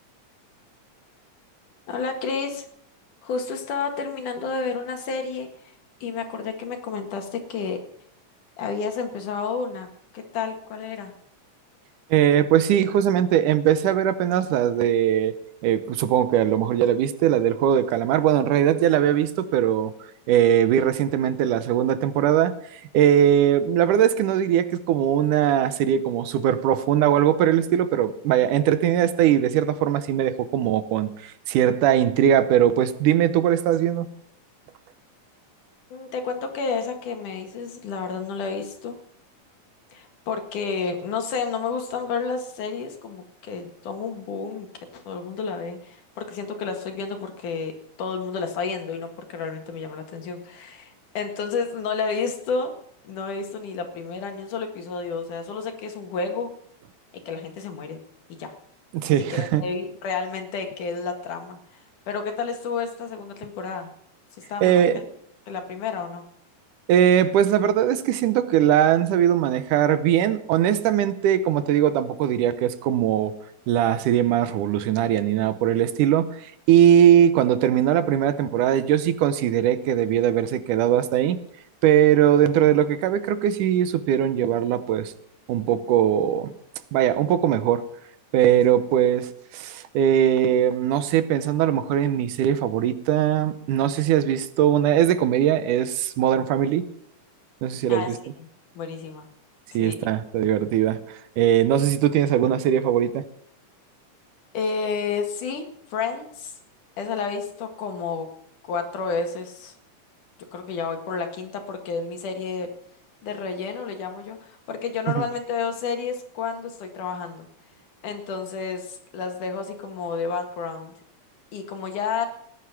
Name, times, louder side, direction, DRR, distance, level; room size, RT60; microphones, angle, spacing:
voice 1, 1.9-2.7 3.2-5.7 6.0-7.8 8.6-9.9 10.1-11.1 35.9-39.0 39.9-44.7 44.9-52.7 53.0-56.5 57.3-58.0 58.4-58.5 59.1-61.6 62.1-63.9 64.5-64.8 65.5-66.2 97.9-98.1 98.4-98.5 98.7-99.3 99.8-100.1 104.5-106.5 107.0-108.3 108.6-109.7 110.5-112.7 113.2-117.5 118.0-120.9 121.5-122.3, left 5 dB, 75° left, 5 dB, 3.4 m, -30 dB
voice 2, 12.1-15.4 15.6-19.9 20.3-22.6 22.9-34.1 58.9-59.6 64.6-65.0 66.9-73.3 73.7-76.4 76.7-81.4 81.8-85.1 85.5-86.5 86.9-87.9 88.3-96.9 97.6-98.2 99.7-101.0 101.4-103.3 115.2-115.3, right 10 dB, 80° right, 13 dB, 2.4 m, -20 dB
18.0 x 10.0 x 5.9 m, 0.70 s
omnidirectional pair, 3.6 m